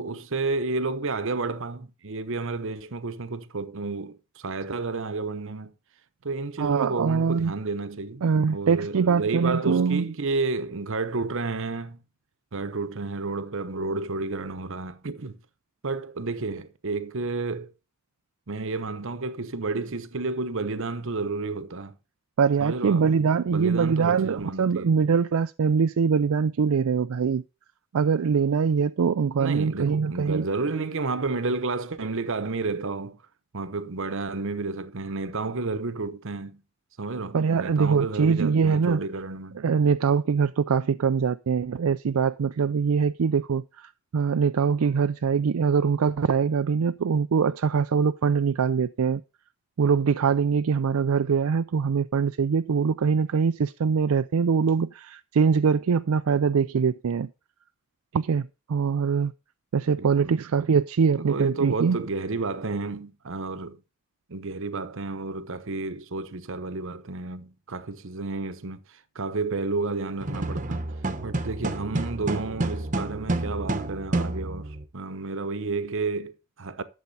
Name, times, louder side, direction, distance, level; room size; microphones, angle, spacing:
voice 1, 0.0-5.7 6.2-12.0 12.5-15.4 15.8-17.7 18.5-22.0 22.6-23.1 23.5-25.0 29.4-33.2 33.5-36.6 37.0-39.6 60.0-60.3 61.2-63.8 64.3-70.9 71.2-76.8, right 3 dB, 65° right, 1.0 m, -31 dB
voice 2, 6.6-7.5 8.2-10.1 22.4-27.4 27.9-30.5 37.3-39.0 39.6-49.2 49.8-57.3 58.1-59.3 59.7-62.0, right 6 dB, 80° right, 0.4 m, -23 dB
sound 1, 70.2-74.8, right 2 dB, 35° right, 1.0 m, -29 dB
12.0 x 7.3 x 4.1 m
head